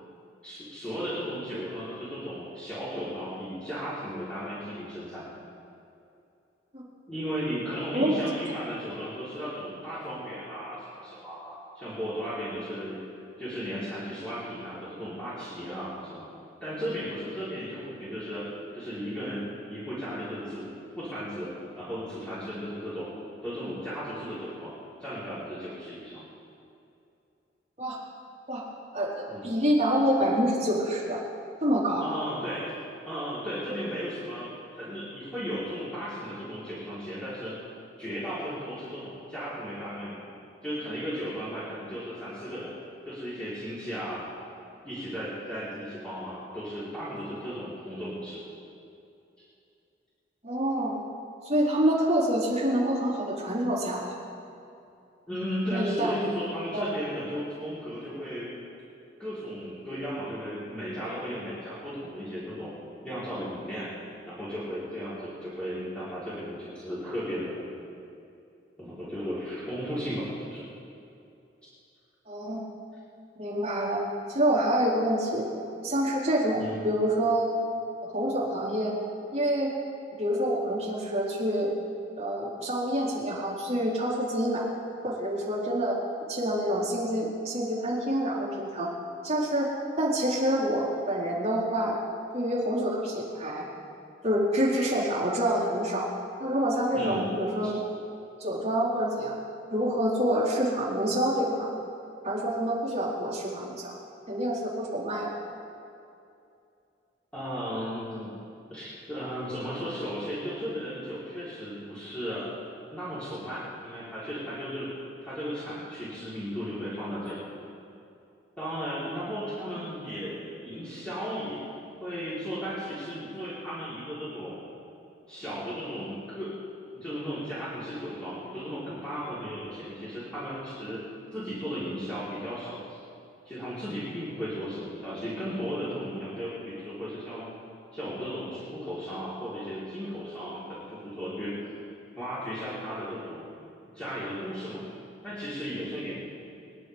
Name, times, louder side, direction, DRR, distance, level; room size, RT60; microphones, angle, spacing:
voice 1, 0.4-5.3 7.1-13.0 13.4-16.3 16.6-18.5 18.7-21.5 21.8-23.1 23.4-24.7 25.0-26.2 29.3-29.4 32.0-32.8 33.1-37.6 38.0-40.2 40.6-42.7 43.1-44.2 44.8-48.4 55.3-58.5 59.2-62.7 63.0-63.9 64.3-67.6 68.8-70.7 76.6-76.8 96.9-97.2 97.6-97.7 107.3-108.4 108.7-112.5 112.9-114.9 115.2-117.4 118.6-121.7 122.0-124.6 125.3-126.5 127.0-131.0 131.3-133.0 133.5-137.5 137.9-141.9 142.2-143.5 143.8-144.8 145.2-146.2, equal, 5° left, -13 dB, 3.8 m, -35 dB
voice 2, 28.9-31.2 31.6-32.1 50.4-50.9 51.4-54.2 55.7-56.1 56.7-56.8 72.3-72.6 73.4-74.0 74.3-75.5 75.8-77.5 78.1-78.9 79.3-79.7 80.2-81.7 82.2-84.7 85.0-86.0 86.3-88.9 89.2-92.0 92.3-93.6 94.2-96.1 96.4-97.8 98.4-99.3 99.7-101.7 102.2-103.9 104.3-105.3, equal, 35° right, -8 dB, 4.1 m, -27 dB
25.0 x 11.0 x 3.5 m, 2.6 s
head